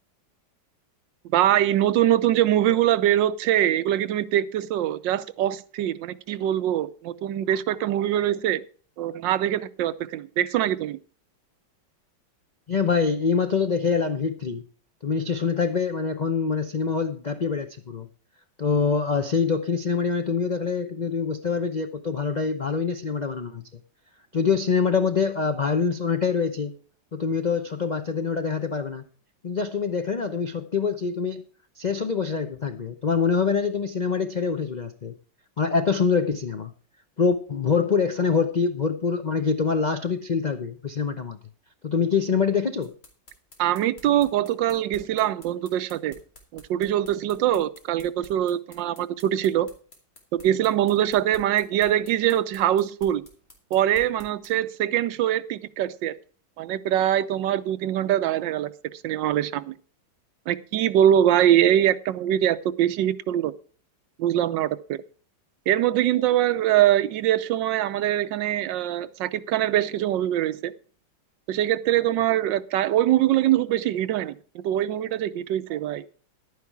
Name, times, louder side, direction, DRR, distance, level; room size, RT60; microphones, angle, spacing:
voice 1, 1.3-8.6 9.0-11.0 43.6-46.1 46.5-49.7 50.3-53.2 53.7-56.1 56.6-58.7 59.0-59.7 60.5-63.5 64.2-65.0 65.7-70.7 71.5-74.3 74.6-76.0, right 12 dB, 85° right, 14 dB, 1.4 m, -23 dB
voice 2, 12.7-14.6 15.0-18.1 18.6-23.6 24.3-26.8 27.1-29.0 29.4-31.4 31.8-35.1 35.6-36.7 37.2-41.4 41.8-42.9, left 5 dB, 85° left, 7 dB, 0.4 m, -25 dB
sound 1, 42.8-54.5, equal, 35° left, 2.7 m, -49 dB
11.5 x 9.4 x 4.6 m, 0.40 s
omnidirectional pair, 2.0 m